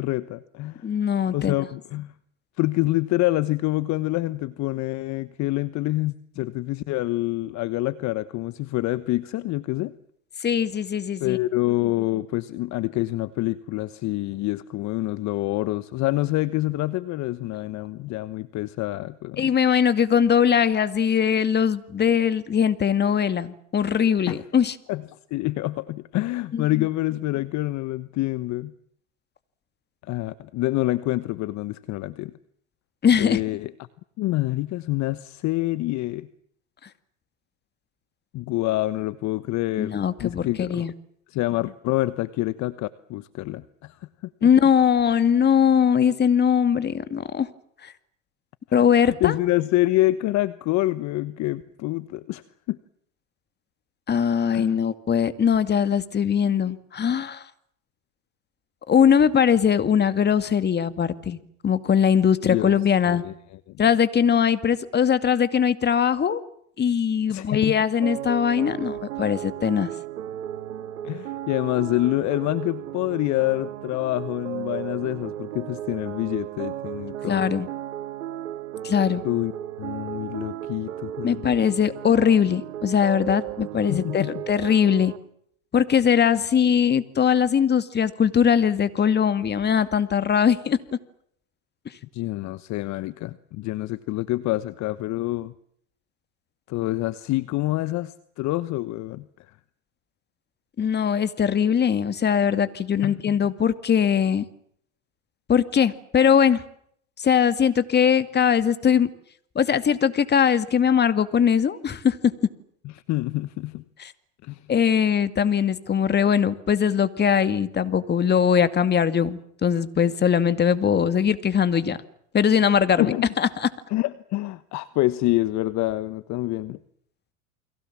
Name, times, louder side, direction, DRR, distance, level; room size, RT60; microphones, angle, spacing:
voice 1, 0.0-0.8 1.3-2.1 2.6-9.9 11.2-19.5 24.3-24.4 24.9-25.0 25.3-28.7 30.0-32.3 33.2-33.7 34.2-36.3 38.3-39.9 40.2-40.8 41.3-44.0 44.4-44.5 48.7-52.4 52.7-52.8 54.5-54.7 62.4-62.8 63.0-63.3 63.7-63.8 67.3-67.8 71.0-77.5 79.2-79.5 79.8-81.5 83.9-84.4 92.1-95.5 96.7-99.2 103.0-103.4 113.1-113.8 114.4-114.7 123.0-123.3 123.9-126.8, left 17 dB, 45° left, 15 dB, 1.2 m, -26 dB
voice 2, 0.8-1.6 10.4-11.4 19.4-24.7 26.5-26.7 33.0-33.4 39.8-40.9 44.4-47.5 47.8-47.9 48.7-49.3 54.1-57.4 58.9-61.4 61.6-63.2 63.8-66.4 66.8-69.9 77.3-77.7 78.8-79.2 81.2-85.1 85.7-90.8 100.8-104.4 105.5-106.6 107.2-109.1 109.6-112.3 114.0-114.1 114.7-122.0 122.3-123.7, left 8 dB, 25° left, 12 dB, 2.2 m, -21 dB
sound 1, 68.0-85.2, right 12 dB, 80° right, 2.0 m, -35 dB
29.5 x 22.5 x 7.4 m, 0.68 s
hypercardioid pair, 100°, 39 cm